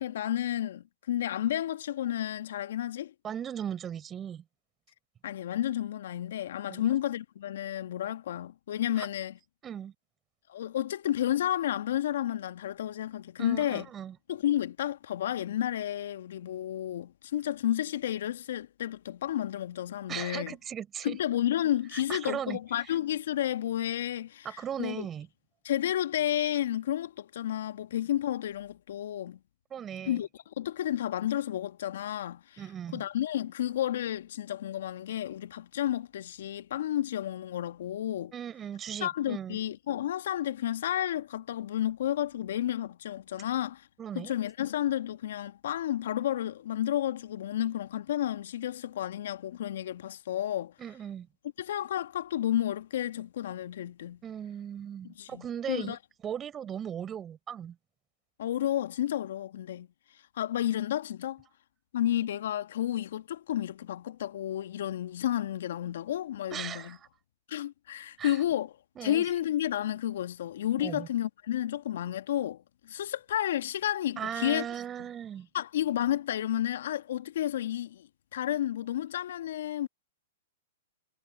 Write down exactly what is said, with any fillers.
근데 나는 근데 안 배운 거 치고는 잘하긴 하지? 완전 전문적이지. 아니, 완전 전문은 아닌데 아마 아니야? 전문가들이 보면은 뭐라 할 거야. 하, 왜냐면은 응, 어, 어쨌든 배운 사람이랑 안 배운 사람은 난 다르다고 생각하게. 응, 응, 근데 응. 또 그런 거 있다? 봐봐. 옛날에 우리 뭐 진짜 중세시대 이랬을 때부터 빵 만들어 먹자 아, 사람들. 그치, 그치. 그때 뭐 이런 아, 기술도 없고 그러네. 뭐 발효기술에 뭐에 아, 뭐 그러네. 제대로 된 그런 것도 없잖아. 뭐 베이킹파우더 이런 것도. 근데 그러네. 어떻게든 다 만들어서 먹었잖아. 응, 그 응. 나는 그거를 진짜 궁금한 게 우리 밥 지어 먹듯이 빵 지어 먹는 거라고. 응, 응, 한국 주식. 사람들 응. 우리 어 한국 사람들 그냥 쌀 갖다가 물 넣고 해가지고 매일매일 밥 지어 먹잖아. 그러네. 그처럼 옛날 사람들도 그냥 빵 바로바로 만들어가지고 먹는 그런 간편한 음식이었을 거 아니냐고 그런 얘기를 봤어. 응, 응. 그렇게 생각하니까 또 너무 어렵게 접근 안 해도 될 듯. 음, 어, 그렇지. 근데 그리고 나 이 머리로 너무 어려워, 빵. 아, 어려워. 진짜 어려워. 근데. 아, 막 이런다? 진짜? 아니, 내가 겨우 이거 조금 이렇게 바꿨다고 이런 이상한 게 나온다고? 막 이런다니까. 그리고 응. 제일 힘든 게 나는 그거였어. 요리 뭐. 같은 경우에는 조금 망해도 수습할 시간이 있고 기회가 있어. 아, 아, 이거 망했다 이러면은, 아, 어떻게 해서 이, 이 다른, 뭐 너무 짜면은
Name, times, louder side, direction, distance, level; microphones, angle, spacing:
voice 1, 0.0-3.1 5.2-9.3 10.5-13.9 14.3-20.5 21.0-25.1 25.6-29.4 30.0-32.6 32.9-38.3 39.0-43.9 44.1-50.7 51.6-54.2 55.0-56.0 58.4-59.9 60.3-61.4 61.9-67.0 67.5-68.7 69.0-74.6 75.5-79.9, left 12 dB, 65° left, 1.6 m, -31 dB
voice 2, 3.2-4.4 6.7-6.9 9.0-9.1 9.6-9.9 13.4-14.1 20.1-21.2 21.9-22.6 24.4-25.3 29.7-30.2 32.6-33.1 38.3-39.6 44.0-44.3 50.8-51.3 54.2-56.0 56.2-57.8 66.5-67.0 68.2-68.4 68.9-69.3 70.8-71.1 74.2-75.5, right 9 dB, 25° right, 4.9 m, -38 dB
hypercardioid pair, 115°, 0 cm